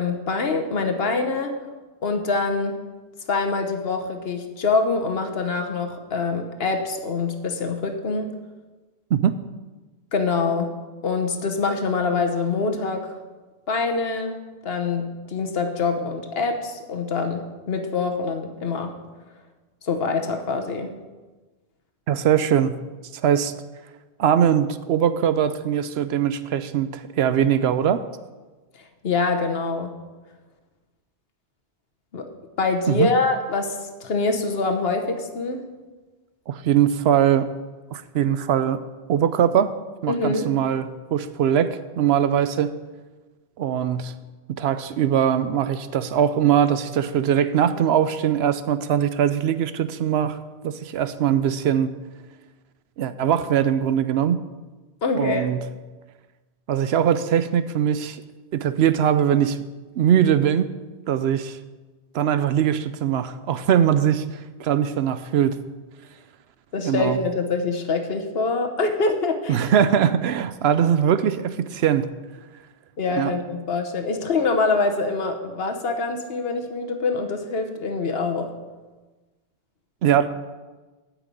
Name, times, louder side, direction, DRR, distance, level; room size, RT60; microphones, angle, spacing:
voice 1, 0.0-1.6 2.0-2.8 3.3-8.3 10.1-10.7 11.0-13.1 13.7-14.4 14.6-18.9 19.8-20.9 29.0-29.9 32.1-32.3 32.6-35.6 40.1-40.5 55.0-55.6 66.7-69.7 73.0-78.5, left 3 dB, 65° left, 5 dB, 1.2 m, -25 dB
voice 2, 22.1-22.8 23.1-23.5 24.2-28.0 32.9-33.1 36.5-37.5 37.9-38.8 39.1-39.7 40.0-42.8 43.6-44.1 44.5-50.4 50.6-51.9 53.0-54.4 55.2-55.6 56.7-58.2 58.5-59.6 60.0-60.7 61.1-61.6 62.1-64.2 64.6-65.6 66.8-67.2 69.5-72.1 73.1-73.3 80.0-80.3, right 9 dB, 70° right, 13 dB, 0.8 m, -21 dB
9.0 x 6.0 x 8.3 m, 1.3 s
omnidirectional pair, 1.1 m